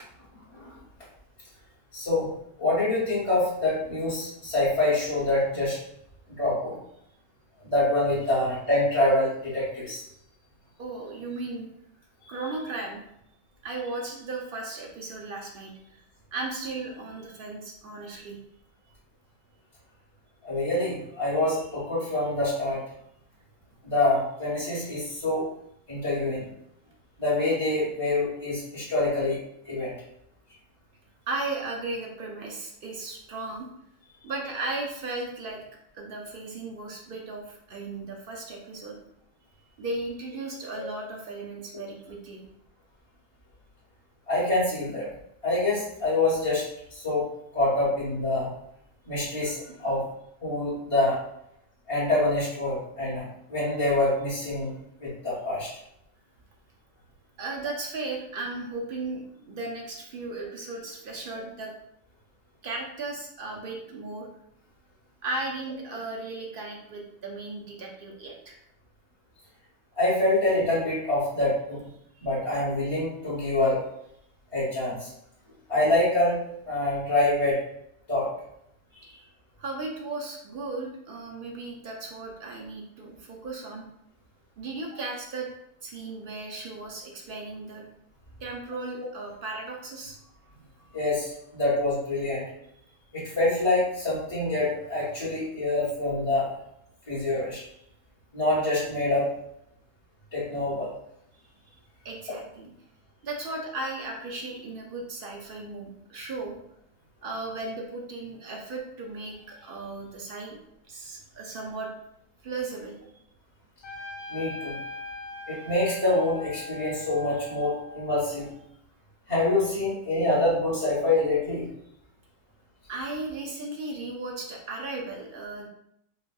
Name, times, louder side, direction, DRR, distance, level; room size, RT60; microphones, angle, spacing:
voice 1, 1.9-2.3 2.6-5.8 6.4-6.7 7.6-10.0 20.4-22.8 23.8-25.5 25.9-26.4 27.2-29.4 29.6-29.9 40.8-40.9 44.3-45.1 45.4-46.6 46.9-47.3 47.5-48.5 49.0-50.0 50.4-51.2 51.9-54.7 55.0-55.7 70.0-71.9 72.2-73.8 74.5-75.1 75.7-76.4 76.7-77.6 78.1-78.3 90.9-92.4 93.1-96.5 97.1-97.6 98.3-99.3 100.3-100.9 114.3-114.8 115.5-118.5 119.3-121.6, left 2 dB, 25° left, -11 dB, 1.1 m, -26 dB
voice 2, 10.8-11.7 12.3-13.0 13.6-16.0 16.3-18.4 31.3-33.7 34.2-35.6 35.9-38.9 39.8-42.4 57.4-61.7 62.6-64.3 65.2-68.6 79.6-83.8 84.6-85.5 85.8-87.8 88.4-90.2 102.0-102.7 103.2-106.6 107.2-110.6 110.9-111.9 112.4-112.9 122.9-125.7, right 3 dB, 60° right, 0 dB, 0.6 m, -36 dB
Trumpet, 113.8-118.5, left 2 dB, 40° left, 0.8 m, -41 dB
4.0 x 2.5 x 2.2 m, 0.77 s
omnidirectional pair, 1.4 m